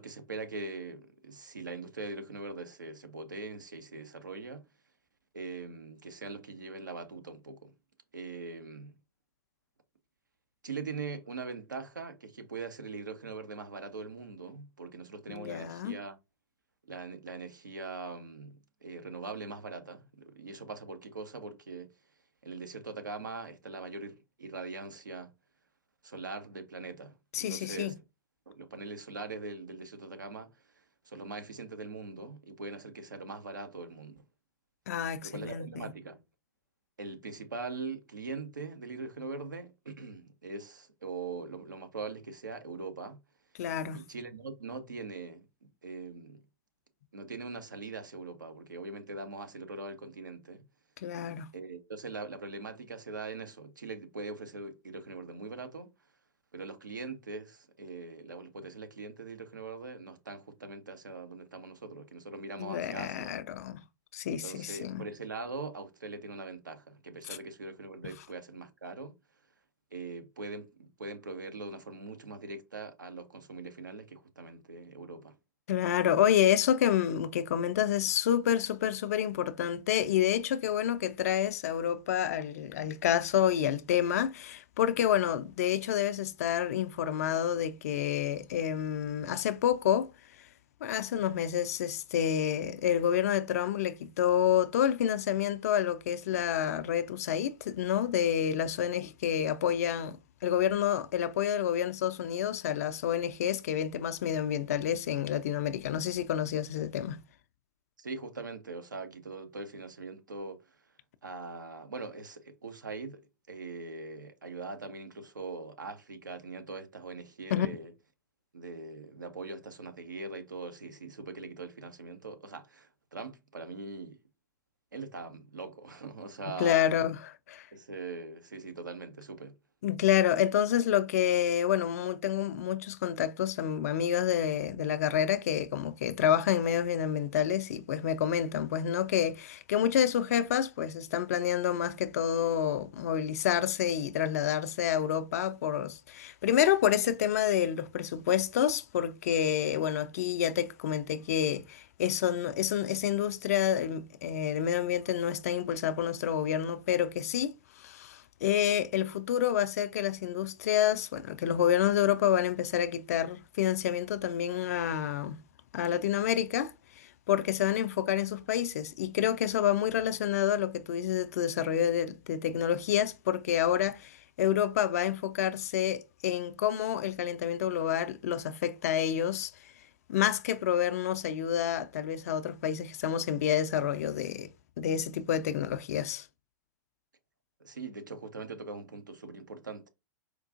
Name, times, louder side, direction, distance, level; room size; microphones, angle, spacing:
voice 1, 0.0-4.7 5.3-7.7 8.1-9.0 10.6-16.2 16.8-21.9 22.4-25.3 26.0-27.9 28.5-30.5 31.1-34.2 35.2-36.2 37.0-43.2 43.9-46.4 47.1-50.6 51.5-55.9 56.5-63.3 64.3-69.2 69.9-75.4 108.0-110.6 111.2-117.9 118.5-124.2 124.9-126.8 127.7-129.5 187.6-189.9, right 3 dB, 75° right, 0.6 m, -42 dB
voice 2, 15.3-16.0 27.3-27.9 34.9-35.9 43.6-44.0 51.0-51.5 62.6-63.8 64.1-65.0 75.7-90.1 90.8-107.2 117.5-117.7 126.6-127.7 129.8-165.4 165.7-179.7 180.1-184.5 184.8-186.3, left 10 dB, 50° left, 0.4 m, -28 dB
4.5 x 2.4 x 2.5 m
figure-of-eight pair, 100°, 10 cm